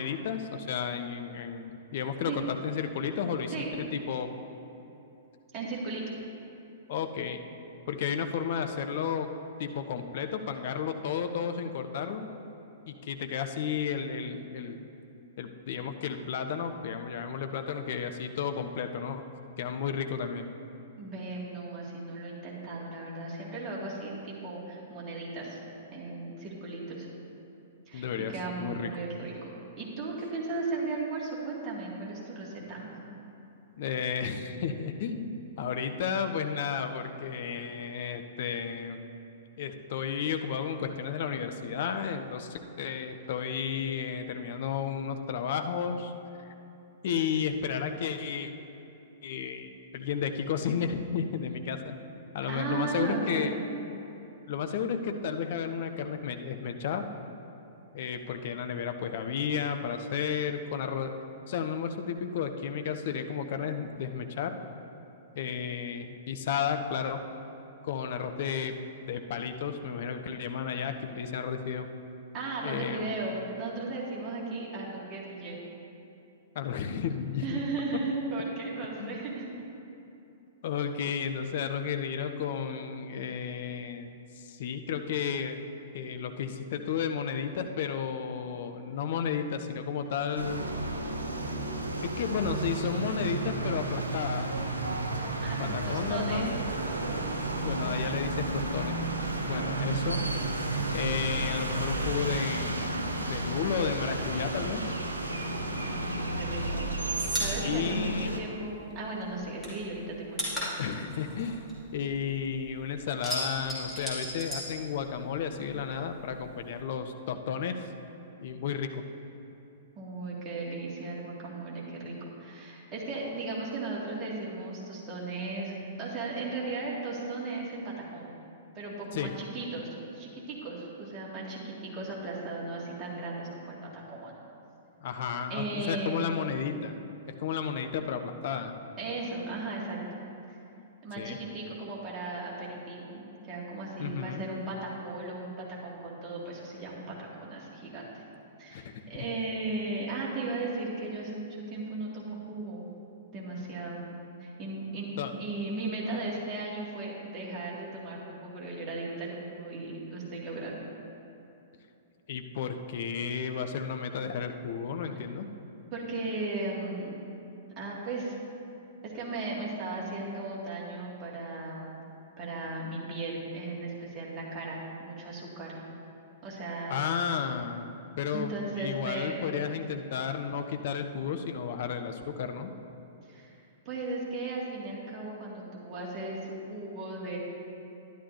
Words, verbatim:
editas? O sea, en, en, digamos que lo cortaste en circulitos o lo hiciste sí. tipo... En circulitos. Ok, porque hay una forma de hacerlo tipo completo, pangarlo todo, todo sin cortarlo, y que te queda así el, el, el, el digamos que el plátano, digamos, llamémosle plátano, que así todo completo, ¿no? Queda muy rico también. Ve, no, así no lo he intentado, la verdad. Siempre lo hago así, tipo moneditas, en circulitos. Y Debería queda ser muy rico. muy rico. ¿Y tú qué piensas hacer de almuerzo? Cuéntame, ¿cuál es tu receta? Eh, ahorita, pues nada, porque este, estoy ocupado con cuestiones de la universidad, entonces eh, estoy eh, terminando unos trabajos y esperar a que eh, alguien de aquí cocine de mi casa. A lo, me- lo más seguro es Ah, que, lo más seguro es que tal vez hagan una carne esme- desmechada, eh, porque en la nevera pues había para hacer con arroz. O sea, un almuerzo típico de aquí en mi casa sería como carne des- desmechada, eh, guisada, claro, con arroz de, de palitos, me imagino que le llaman allá, que le dicen arroz de fideo. ah, arroz de Eh, fideo. Nosotros le decimos aquí arroz guerrillero. arroz guerrillero. ¿Por qué? No sé. Ok, entonces arroz guerrillero con... eh, sí, creo que eh, lo que hiciste tú de moneditas, pero no moneditas, sino como tal... Es que, bueno, sí, son moneditas, pero aplastadas. Ah, como Patacón normal. tostones. Bueno, allá le dicen tostones. Bueno, eso. Eh, a lo mejor un jugo de, de lulo, de maracuyá tal vez. Qué rico. ¿Sabes que hace mucho Y, tiempo? Ah, bueno, no sé, sigue y ahorita te cuento. y una ensalada, no sé, a veces hacen guacamole así de la nada para acompañar los tostones y muy rico. Uy, qué delicia el guacamole, qué rico. Es que digamos que nosotros le decimos tostones, o sea, en realidad el tostón es el patacón, pero un poco más Sí, chiquitos, chiquiticos, o sea, más chiquiticos aplastados, no así tan grandes como el patacón. ajá, o o sea, es como la Eh, monedita, es como la monedita pero aplastada. eso, ajá, exacto. Más Sí. chiquitico como para aperitivo, queda como así para hacer un Ujú. patacón o un patacón con todo, pues eso sí ya un patacón así gigante. Eh, ah, te iba a decir que yo hace mucho tiempo no tomo jugo, demasiado. Y, y, To- y mi meta de este año fue dejar de tomar jugo porque yo era adicta al jugo y lo estoy logrando. ¿Y por qué va a ser una meta dejar el jugo? No entiendo. Porque, mm, ah, pues es que me, me estaba haciendo daño para, para mi piel, en especial la cara, mucho azúcar. O sea, Ah, pero entonces igual me, podrías intentar no quitar el jugo, sino bajar el azúcar, ¿no? pues es que al fin y al cabo cuando tú haces jugo de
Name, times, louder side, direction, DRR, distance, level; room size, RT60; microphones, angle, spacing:
voice 1, 0.0-3.5 3.9-4.3 6.9-7.4 7.9-9.3 9.6-12.3 12.9-14.8 15.4-19.2 19.6-20.5 27.9-28.3 28.6-28.9 33.8-39.0 39.6-46.1 47.0-48.5 49.2-51.9 52.3-53.5 54.5-57.0 57.9-61.1 61.5-64.5 65.4-67.2 67.8-68.7 69.0-71.9 72.6-73.1 76.5-77.6 79.0-79.2 80.6-85.6 85.9-90.7 92.0-94.5 95.6-96.6 97.6-99.0 99.5-100.2 100.9-102.9 103.3-104.8 107.6-108.4 110.8-111.6 111.9-117.8 118.4-119.0 129.1-129.3 135.0-137.0 137.3-138.7 141.2-141.4 144.0-144.5 148.7-148.9 155.2-155.3 157.6-157.7 162.3-165.5 176.9-182.7, left 7 dB, 50° left, 6 dB, 0.6 m, -32 dB
voice 2, 5.5-6.1 21.0-25.6 25.9-27.1 27.9-32.9 52.5-53.5 72.3-75.6 77.4-79.5 95.4-96.5 105.8-106.9 107.4-110.0 110.3-110.4 120.0-128.3 128.7-133.8 134.1-134.3 135.5-136.2 139.0-140.0 140.5-140.6 141.0-148.2 148.6-152.9 153.3-154.0 154.4-160.8 165.9-167.1 167.8-168.3 169.0-172.1 172.4-175.8 176.4-177.0 178.3-179.5 183.2-183.5 183.9-187.4, right 3 dB, 25° right, -5 dB, 2.2 m, -36 dB
sound 1, 90.4-108.4, right 2 dB, 80° right, 0.8 m, -32 dB
sound 2, 107.2-108.9 109.2-112.5 112.8-115.4 115.7-116.8, equal, ahead, 2.4 m, -36 dB
12.0 x 11.0 x 2.7 m, 2.8 s
figure-of-eight pair, 110°, 0 cm